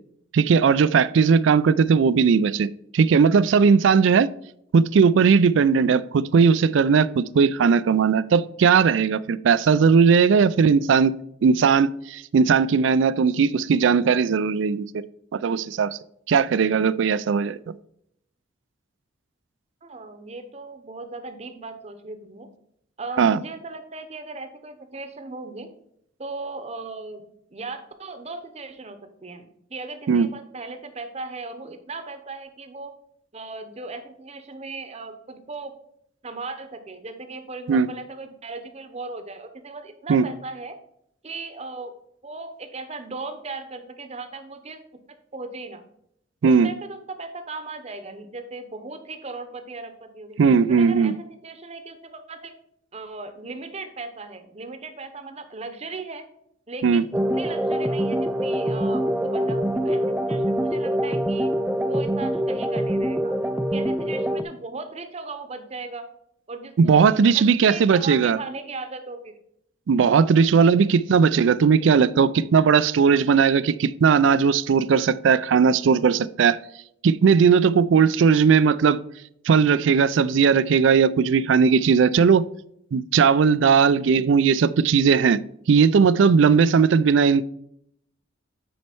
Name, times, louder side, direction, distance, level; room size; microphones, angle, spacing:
voice 1, 0.3-4.3 4.7-11.1 11.4-15.0 15.3-16.0 16.3-17.6 23.2-23.4 30.1-30.3 37.7-37.9 40.1-40.2 46.4-46.7 50.4-51.1 56.8-57.0 66.8-68.4 69.9-76.6 77.0-79.0 79.5-82.5 82.9-85.4 85.7-87.4, right 6 dB, 75° right, 0.4 m, -18 dB
voice 2, 19.8-22.5 23.0-25.7 26.2-32.9 33.3-35.7 36.2-40.8 41.2-41.9 42.2-44.8 45.1-45.8 46.4-50.4 50.7-52.5 52.9-56.2 56.7-61.5 61.8-63.4 63.7-66.1 66.5-67.1 67.3-69.4, right 3 dB, 35° right, 0.8 m, -37 dB
sound 1, 57.1-64.4, equal, 10° right, 0.4 m, -24 dB
9.4 x 4.4 x 4.4 m
head